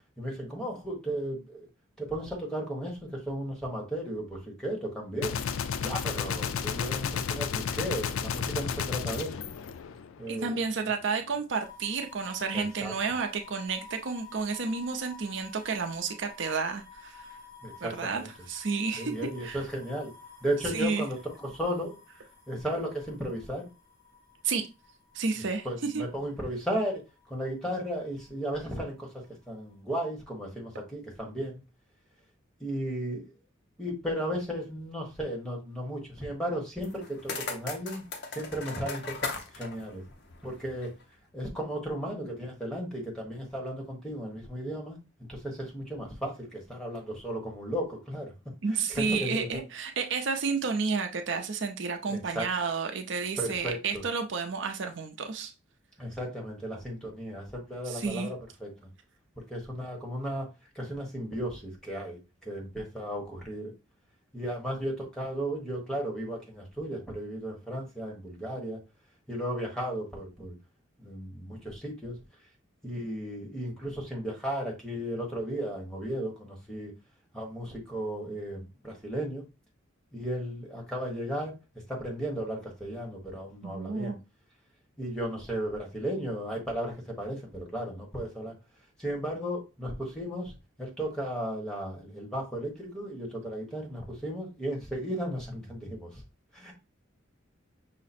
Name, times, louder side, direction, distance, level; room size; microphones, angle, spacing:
voice 1, 0.2-1.7 2.0-5.4 5.8-9.3 10.2-10.5 12.5-12.9 17.6-18.3 19.0-20.1 20.4-22.0 22.5-23.7 25.6-27.0 27.3-31.6 32.6-33.3 33.8-38.0 38.3-39.1 39.5-40.0 40.4-40.9 41.3-45.0 45.3-48.3 48.7-49.6 52.1-52.5 53.4-54.0 56.0-58.7 59.5-60.5 60.7-63.7 64.3-68.8 69.3-70.5 71.0-72.2 72.8-76.9 77.3-79.4 80.1-81.5 81.9-84.2 85.0-88.5 89.0-90.5 90.8-96.2 96.5-96.7, equal, 5° left, 1.1 m, -35 dB
Gunshot gunfire, 5.2-10.4, left 7 dB, 80° left, 0.4 m, -32 dB
voice 2, 10.3-17.3 17.8-19.1 19.4-19.6 20.7-21.0 24.4-24.7 25.1-26.0 48.6-55.5 57.9-58.3 83.6-84.2, right 5 dB, 60° right, 0.5 m, -31 dB
sound 1, 11.5-28.4 28.7-29.7, left 5 dB, 40° left, 1.9 m, -51 dB
sound 2, 36.8-41.0, left 3 dB, 55° left, 0.7 m, -39 dB
5.7 x 2.0 x 4.1 m
head